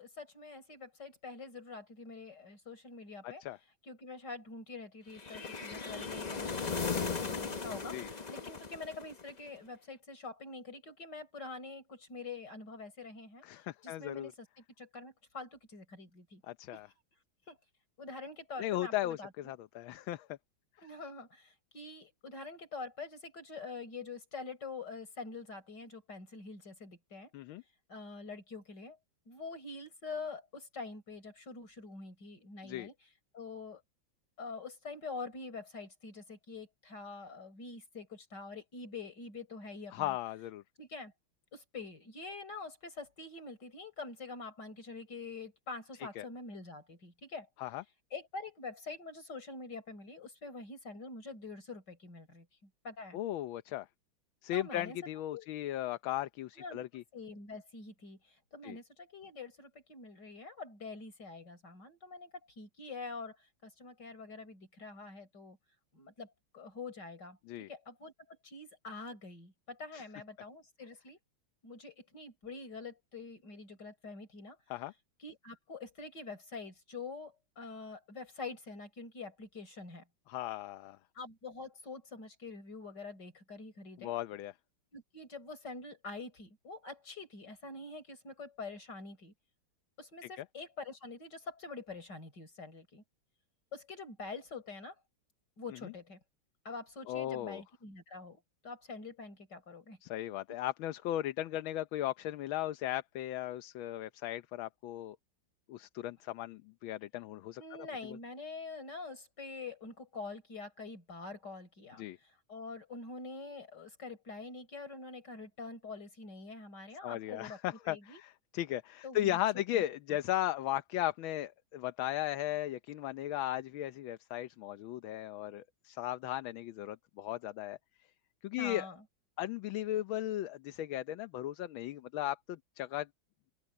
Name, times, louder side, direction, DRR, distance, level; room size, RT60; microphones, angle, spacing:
voice 1, 0.0-3.4 3.8-13.4 13.8-16.4 16.7-16.8 17.5-17.6 18.0-19.3 20.8-27.3 27.9-29.0 29.3-32.9 33.3-33.8 34.4-40.2 40.8-41.1 41.5-47.5 48.1-53.2 54.5-55.0 55.3-55.5 56.6-56.9 57.1-63.4 63.6-65.6 65.9-67.4 67.7-71.2 71.6-74.6 75.2-80.0 81.2-84.1 84.9-89.3 90.0-93.0 93.7-95.0 95.6-96.2 96.7-100.0 107.6-112.0 112.5-118.2 119.0-119.8 128.6-129.0, left 4 dB, 55° left, 5.7 m, -46 dB
voice 2, 3.2-3.6 7.9-8.1 13.4-14.3 16.5-16.9 18.6-20.4 27.3-27.6 32.6-32.9 39.9-40.6 46.2-46.3 47.6-47.8 53.1-53.9 54.4-57.0 58.6-58.8 67.5-67.7 69.9-70.0 74.7-74.9 80.3-81.0 84.0-84.5 90.4-90.5 97.1-97.6 100.0-105.2 105.7-107.6 112.0-112.2 117.0-127.8 128.4-128.9 129.4-133.1, left 13 dB, 80° left, 1.5 m, -36 dB
sound 1, 5.2-9.4, left 5 dB, 35° left, 0.7 m, -37 dB
open air
omnidirectional pair, 2.2 m